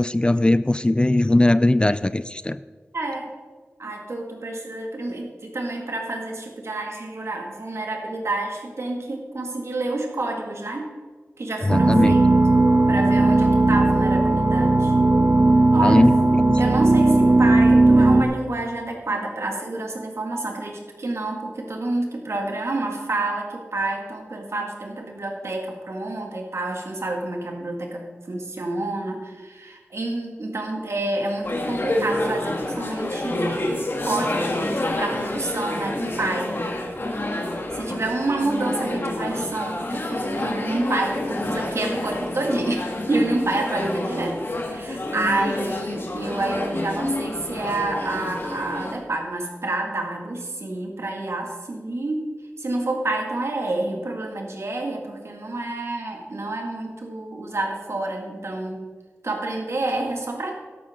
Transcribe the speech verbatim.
consiga ver possíveis vulnerabilidades daquele sistema. É. Aí tu, tu precisa, prime- e também para fazer esse tipo de análise de vulna- vulnerabilidade, tu tem que conseguir ler os códigos, né? Que já foram Exatamente. feitos, para ver onde é que tá a vulnerabilidade. Olha, Além eu não sei se Python é uma linguagem adequada para a segurança da informação. Acredito que não, porque todo mundo que programa fala que Python, pelo fato de ter muita biblioteca pronta e tal, a gente não sabe como é que a biblioteca funciona. Em- Então, é, é muito complicado fazer principalmente códigos para produção, né, em Python. Se tiver uma mudança de versão, no NumPy, que produz aqui é o código todinho, e o NumPy é atualmente. Aí eu aí já não sei se é a, a, a adequada, mas para dados sim, para I A sim. Se não for Python é R. O problema de R é porque não é, não é muito usado fora, então tu aprender R é só para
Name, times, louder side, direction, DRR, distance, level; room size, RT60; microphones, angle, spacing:
voice 1, 0.0-2.6 11.7-12.2 15.8-16.1 16.4-16.5, left 1 dB, 20° left, 15 dB, 0.3 m, -19 dB
voice 2, 2.9-3.3 3.8-10.9 11.4-12.2 12.9-14.9 15.7-16.1 16.6-36.8 37.7-44.3 44.7-58.8 59.2-60.6, right 2 dB, 70° right, 1 dB, 2.2 m, -28 dB
sound 1, 11.7-18.2, right 2 dB, 40° right, 0.7 m, -17 dB
sound 2, 31.4-48.9, left 1 dB, 50° left, 1.9 m, -28 dB
13.0 x 12.0 x 3.8 m, 1.4 s
wide cardioid pair, 80°, 5 cm